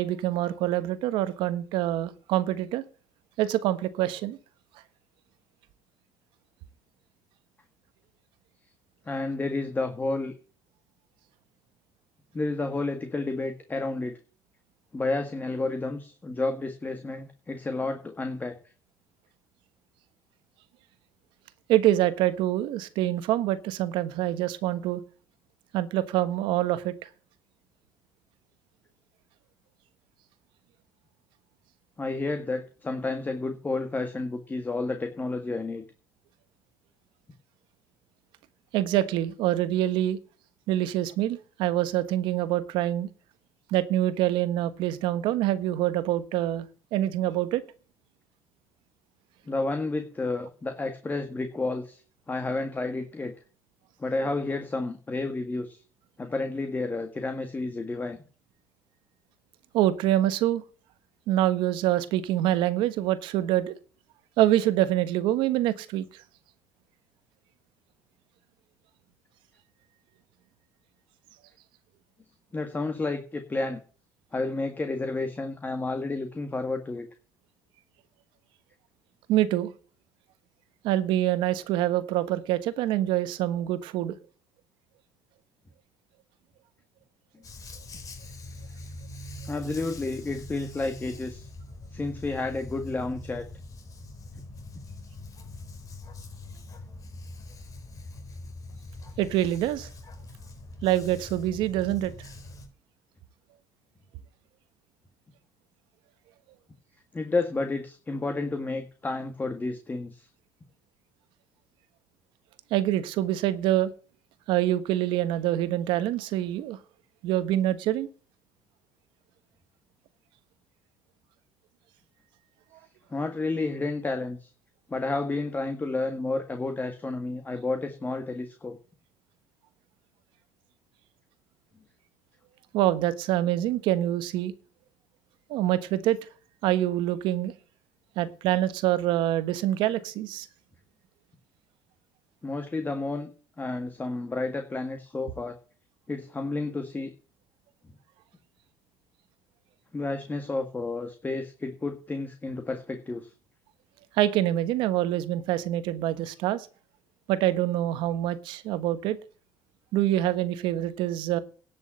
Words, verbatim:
become our collaborator or con- uh, competitor? It's a complex question. And there is the whole there is the whole ethical debate around it. Bias in algorithms, job displacement. It's a lot to unpack. It is. I try to stay informed, but sometimes I just want to unplug from all of it. I hear that sometimes a good old-fashioned book is all the technology I need. Exactly, or a really delicious meal. I was uh, thinking about trying that new Italian uh, place downtown. Have you heard about uh, anything about it? The one with uh, the express brick walls. I haven't tried it yet, but I have heard some rave reviews. Apparently, their uh, tiramisu is divine. Oh, tiramisu. Now you're uh, speaking my language. What should uh, d- uh, we should definitely go? Maybe next week. That sounds like a plan. I will make a reservation. I am already looking forward to it. Me too. I'll be uh, nice to have a proper catch up and enjoy some good food. Absolutely, it feels like ages since we had a good long chat. It really does. Life gets so busy, doesn't it? It does, but it's important to make time for these things. Agreed. So, beside the uh, ukulele and other hidden talents, uh, you, you have been nurturing. Not really hidden talents, but I have been trying to learn more about astronomy. I bought a small telescope. Wow, that's amazing. Can you see uh, much with it? Are you looking at planets or uh, distant galaxies? Mostly the moon and some brighter planets so far. It's humbling to see vastness of uh, space. It put things into perspectives. I can imagine. I've always been fascinated by the stars, but I don't know how much about it. Do you have any favorites uh,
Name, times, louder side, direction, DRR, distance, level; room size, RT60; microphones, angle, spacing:
voice 1, 0.0-2.8 3.4-4.4 21.7-25.0 25.7-27.1 38.7-40.2 40.7-43.1 43.7-47.6 59.7-60.6 61.3-63.7 64.4-66.2 79.3-79.7 80.8-84.2 99.2-99.9 100.8-102.1 112.7-113.9 114.5-116.8 117.2-118.1 132.7-134.5 135.5-136.2 136.6-137.5 138.2-140.5 154.1-156.7 157.3-159.2 159.9-161.4, right 13 dB, 85° right, 13 dB, 1.3 m, -25 dB
voice 2, 9.1-10.3 12.3-14.2 14.9-18.6 32.0-35.8 49.5-52.0 52.3-53.3 54.0-55.8 56.2-58.2 72.5-73.8 74.3-77.1 89.4-91.5 91.9-93.5 107.1-110.3 123.1-124.5 124.9-128.8 142.4-143.3 143.6-145.6 146.1-147.1 149.9-153.3, left 3 dB, 20° left, 7 dB, 1.8 m, -31 dB
Dog, 87.4-102.7, left 1 dB, 45° left, 4.0 m, -43 dB
11.0 x 6.5 x 7.9 m, 0.38 s
cardioid pair, 90°, 8 cm